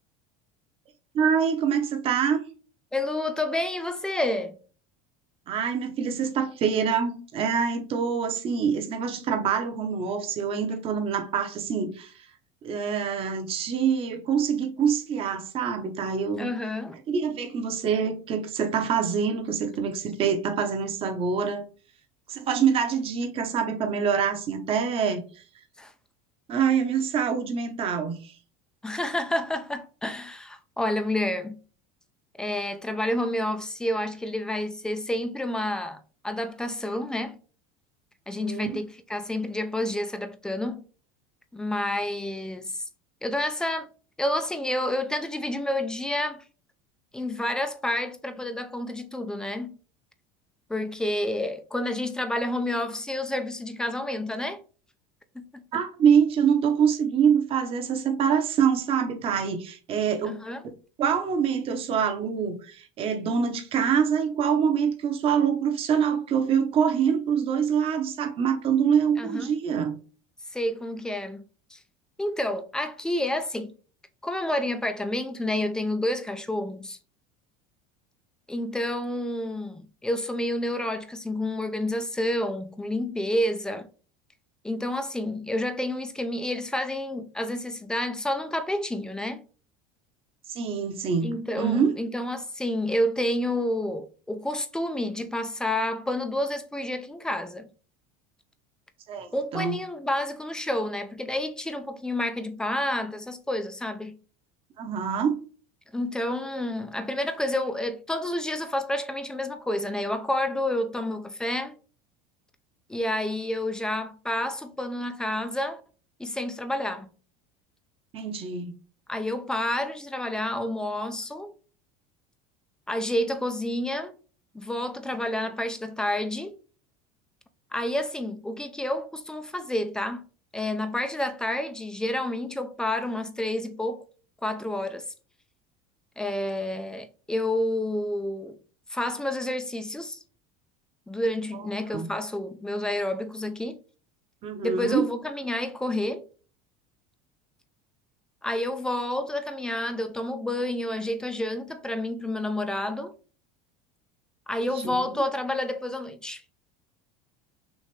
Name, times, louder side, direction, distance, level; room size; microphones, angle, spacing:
voice 1, 1.1-2.4 5.5-12.1 12.6-16.5 17.1-21.6 22.3-25.2 26.5-28.3 38.4-38.8 55.7-60.4 61.0-69.9 90.5-91.9 99.1-99.3 99.5-99.8 104.8-105.4 118.1-118.7 141.9-142.1 144.4-145.0 154.8-155.1, right 7 dB, 35° right, 1.0 m, -25 dB
voice 2, 2.9-4.6 16.4-17.0 25.8-25.9 28.8-31.6 32.4-37.4 38.3-40.8 41.5-42.8 43.2-43.9 44.2-46.4 47.1-49.7 50.7-54.6 55.3-55.6 60.2-60.6 69.2-69.5 70.5-71.4 71.7-71.8 72.2-73.7 74.2-77.0 78.5-83.9 84.6-89.4 91.2-97.7 99.3-104.1 105.9-111.8 112.9-115.8 116.2-117.1 119.1-121.5 122.9-124.2 124.5-126.6 127.7-130.2 130.5-134.0 134.4-135.0 136.2-138.6 138.9-140.2 141.1-143.8 144.6-146.2 148.4-153.1 154.5-156.4, left 1 dB, 5° left, 0.4 m, -29 dB
6.4 x 2.5 x 3.2 m
cardioid pair, 155°, 17 cm